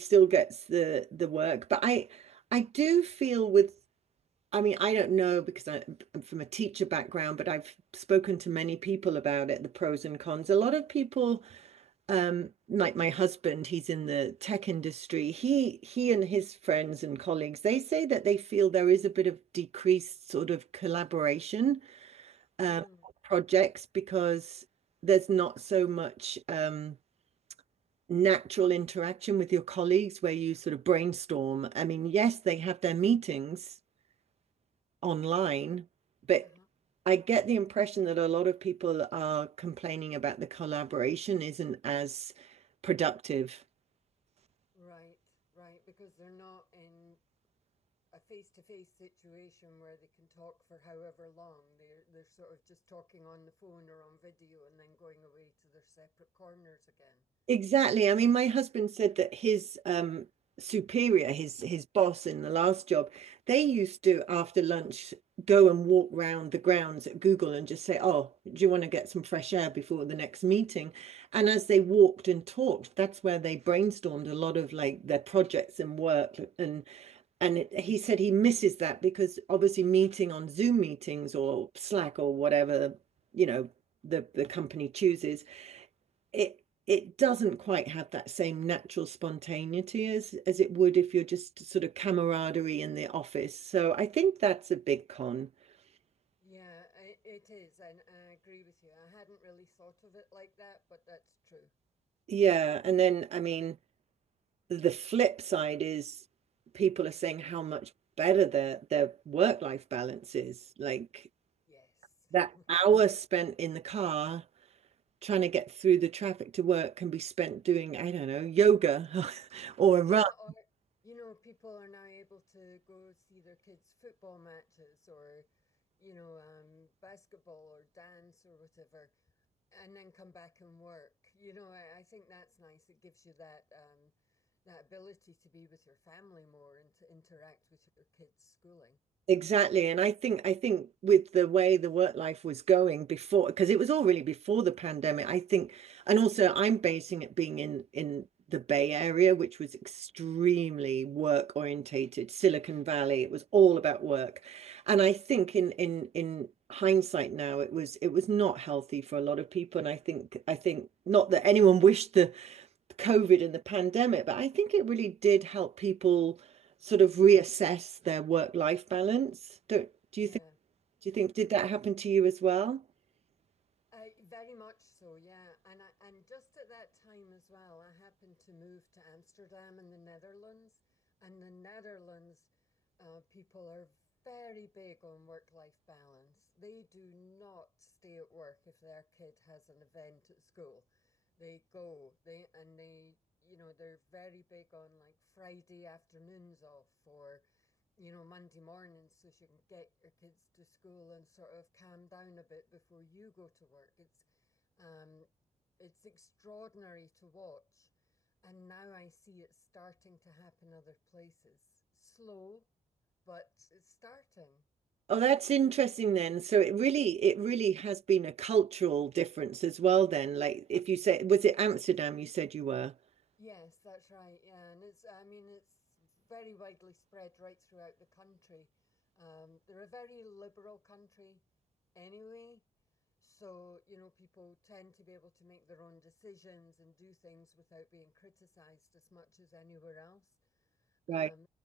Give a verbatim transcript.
still gets the the work. But I I do feel with, I mean, I don't know because I, I'm from a teacher background, but I've spoken to many people about it, the pros and cons. A lot of people, um, like my husband, he's in the tech industry. He he and his friends and colleagues, they say that they feel there is a bit of decreased sort of collaboration um, projects because there's not so much um, natural interaction with your colleagues where you sort of brainstorm. I mean, yes, they have their meetings online, but I get the impression that a lot of people are complaining about the collaboration isn't as productive. Right, right, because they're not in a face-to-face situation where they can talk for however long. They're, they're sort of just talking on the phone or on video and then going away to their separate corners again. Exactly. I mean, my husband said that his um, superior, his his boss in the last job, they used to, after lunch, go and walk around the grounds at Google and just say, oh, do you want to get some fresh air before the next meeting? And as they walked and talked, that's where they brainstormed a lot of like their projects and work. And and it, he said he misses that because obviously meeting on Zoom meetings or Slack or whatever, you know, the, the company chooses, it it doesn't quite have that same natural spontaneity as, as it would if you're just sort of camaraderie in the office. So I think that's a big con. Yeah, it is. And I agree with you. I hadn't really thought of it like that, but that's true. Yeah. And then, I mean, the flip side is people are saying how much better their, their work-life balance is. Like yes. That hour spent in the car trying to get through the traffic to work can be spent doing, I don't know, yoga or a run. Or, you know, people are now able to go see their kids' football matches or, you know, um, basketball or dance or whatever, and then come back and work. You know, I, I think that's nice. It gives you that um, that ability to be with your family more and to interact with your kids' schooling. Exactly. And I think I think with the way the work life was going before, because it was all really before the pandemic, I think, and also I'm basing it being in, in the Bay Area, which was extremely work orientated, Silicon Valley. It was all about work. And I think in in in hindsight now, it was it was not healthy for a lot of people. And I think I think not that anyone wished the COVID and the pandemic, but I think it really did help people sort of reassess their work-life balance. Don't do you think? Yeah. Do you think did that happen to you as well? Uh, very much so, yeah. And I, and just at that time as well, I happened to move to Amsterdam in the Netherlands, and the Netherlands uh, people are very big on work-life balance. They do not stay at work if their kid has an event at school. They go. They and they. You know, they're very big on like Friday afternoons off or, you know, Monday mornings so you can get your kids to school and sort of calm down a bit before you go to work. It's um, it's extraordinary to watch. And now I see it starting to happen other places. Slow, but it's starting. Oh, that's interesting then. So it really, it really has been a cultural difference as well then. Like if you say, was it Amsterdam you said you were? Yes, that's right. Yeah, and it's, I mean, it's very widely spread right throughout the country. Um, they're a very liberal country anyway, so, you know, people tend to be able to make their own decisions and do things without being criticized as much as anywhere else. Right. Um,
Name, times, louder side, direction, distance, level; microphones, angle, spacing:
voice 1, 0.0-2.2 2.5-3.7 4.5-11.7 12.1-22.3 22.6-22.8 23.3-24.6 25.0-27.0 28.1-33.6 35.0-35.8 36.3-36.5 37.1-42.3 42.8-43.6 57.5-60.3 60.6-65.2 65.5-77.1 77.4-83.0 83.3-83.7 84.0-85.8 86.3-86.5 86.9-95.5 102.3-103.8 104.7-106.2 106.7-107.9 108.2-111.2 112.3-114.4 115.2-120.3 139.3-148.2 148.5-162.7 163.0-166.4 166.8-169.4 169.7-170.3 171.0-172.8 215.1-222.9 241.1-241.3, right 8 dB, 55° right, 0.6 m, -28 dB
voice 2, 22.6-23.1 36.4-36.7 44.7-47.2 48.1-57.3 96.4-101.7 111.7-112.6 120.1-120.6 121.0-129.2 129.7-139.0 170.2-170.6 173.9-180.7 181.2-182.5 183.0-184.0 184.2-205.3 205.8-207.9 208.4-211.6 211.9-212.6 213.3-214.6 223.4-225.7 226.0-228.7 229.2-231.4 231.9-232.6 233.2-240.3 241.1-241.5, left 3 dB, 25° left, 4.5 m, -56 dB
wide cardioid pair, 145°, 13 cm